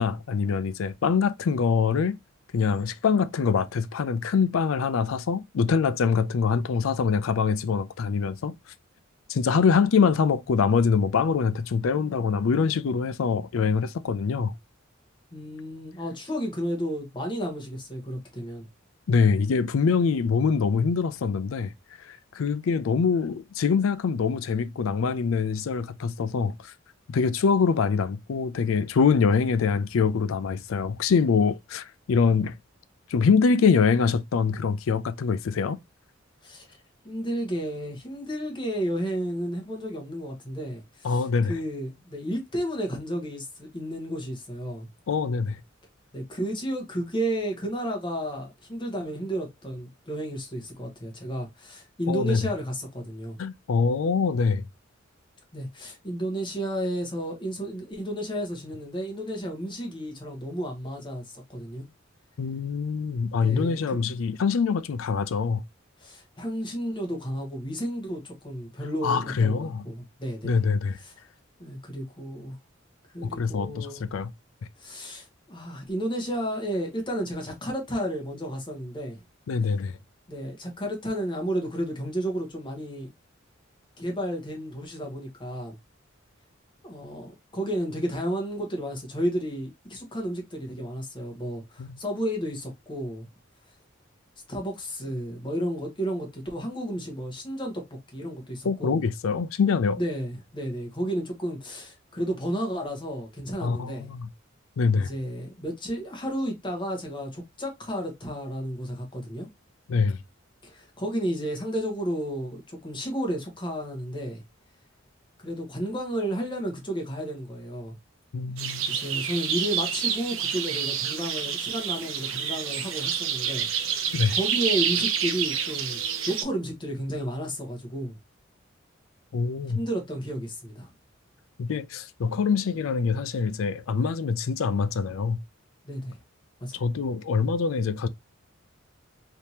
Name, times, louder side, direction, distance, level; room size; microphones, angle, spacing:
voice 1, 0.0-2.2 2.5-8.5 9.3-14.5 19.1-21.7 22.0-26.7 27.1-32.6 33.1-35.8 41.0-41.6 45.1-45.6 52.1-52.5 53.4-54.6 62.4-65.6 69.0-69.8 70.4-71.0 73.2-74.3 79.5-79.9 91.8-92.0 98.6-100.0 103.6-104.3 104.8-105.1 109.9-110.2 118.3-118.9 124.1-124.4 129.3-129.8 131.6-135.4 136.7-138.1, left 5 dB, 85° left, 0.4 m, -24 dB
voice 2, 15.3-18.7 36.4-36.7 37.0-44.9 46.1-53.4 55.5-61.9 63.3-64.0 66.0-70.6 71.0-71.1 71.6-72.6 73.1-74.1 74.8-79.2 80.3-83.1 84.0-85.8 86.8-93.3 94.5-99.0 100.0-104.1 104.9-109.5 110.6-114.4 115.4-117.9 118.9-126.0 126.3-128.2 129.7-130.9 135.8-136.2 136.6-136.8, equal, 25° left, 1.1 m, -32 dB
sound 1, 118.6-126.4, right 7 dB, 80° right, 0.7 m, -28 dB
3.5 x 2.8 x 2.8 m
head